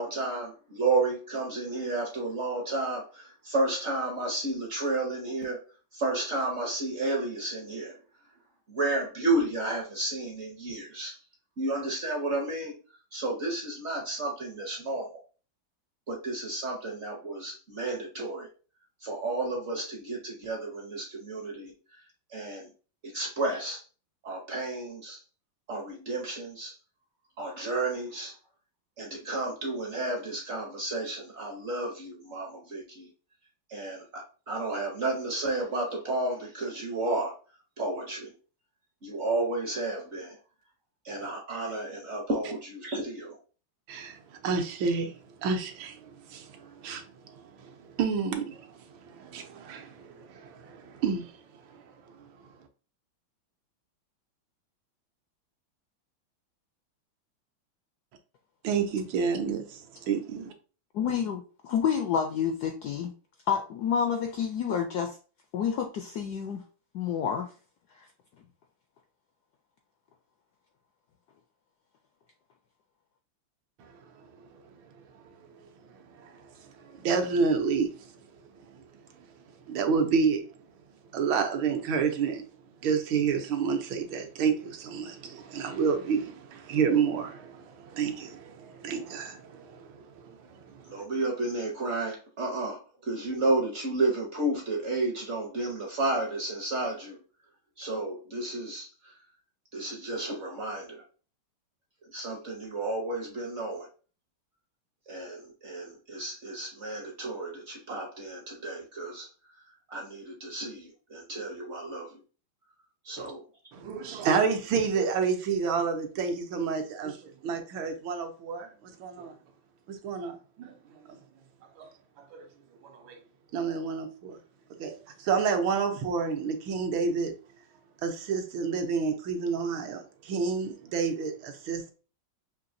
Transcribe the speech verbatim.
time. Lori comes in here after a long time. First time I see Latrell in here. First time I see Alias in here. Rare beauty I haven't seen in years. You understand what I mean? So this is not something that's normal, but this is something that was mandatory for all of us to get together in this community and express our pains, our redemptions, our journeys, and to come through and have this conversation. I love you, Mama Vicky, and I, I don't have nothing to say about the poem because you are poetry. You always have been, and I honor and uphold you still. I say, I say. Mm. Mm. Thank you, Janice. Thank you. We we love you, Vicky. Uh, Mama Vicky, you are just, we hope to see you more. Definitely. That would be a lot of encouragement just to hear someone say that. Thank you so much. And I will be here more. Thank you. Thank God. Don't be up in there crying. Uh-uh. Because you know that you live in proof that age don't dim the fire that's inside you. So this is this is just a reminder. It's something you've always been knowing. And and it's it's mandatory that you popped in today because I needed to see you and tell you I love you. So I received it. I received all of it. Thank you so much. Uh, my courage one oh four. What's going on? What's going on? I thought I thought that you was at one oh eight. No, I'm at one oh four. Okay, so I'm at one oh four in the King David Assisted Living in Cleveland, Ohio. King David Assisted.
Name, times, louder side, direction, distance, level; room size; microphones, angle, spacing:
voice 1, 0.0-5.6 5.9-8.0 8.7-11.2 11.6-12.8 13.1-15.1 16.1-18.5 19.0-22.0 22.3-22.7 23.0-23.8 24.2-25.2 25.7-26.7 27.4-28.3 29.0-33.1 33.7-37.3 37.8-38.3 39.0-40.4 41.0-43.4 90.9-97.2 97.8-99.1 99.7-101.0 102.0-103.9 105.1-109.3 109.9-112.2 113.0-113.4, right 2 dB, 55° right, 0.8 m, -32 dB
voice 2, 43.9-45.1 45.4-47.0 47.3-51.3 51.7-52.0 58.6-60.5 76.2-76.4 76.8-78.1 78.7-78.8 79.7-80.5 81.1-82.5 82.8-91.0 113.7-119.3 119.9-120.7 121.1-121.2 121.8-121.9 122.3-122.5 122.9-123.2 123.5-124.4 124.8-127.3 128.0-131.9, right 5 dB, 80° right, 1.5 m, -30 dB
voice 3, 60.9-63.1 63.5-65.2 65.5-66.6 66.9-67.5 68.0-68.1, left 7 dB, 75° left, 0.9 m, -29 dB
5.9 x 2.7 x 2.6 m
omnidirectional pair, 2.2 m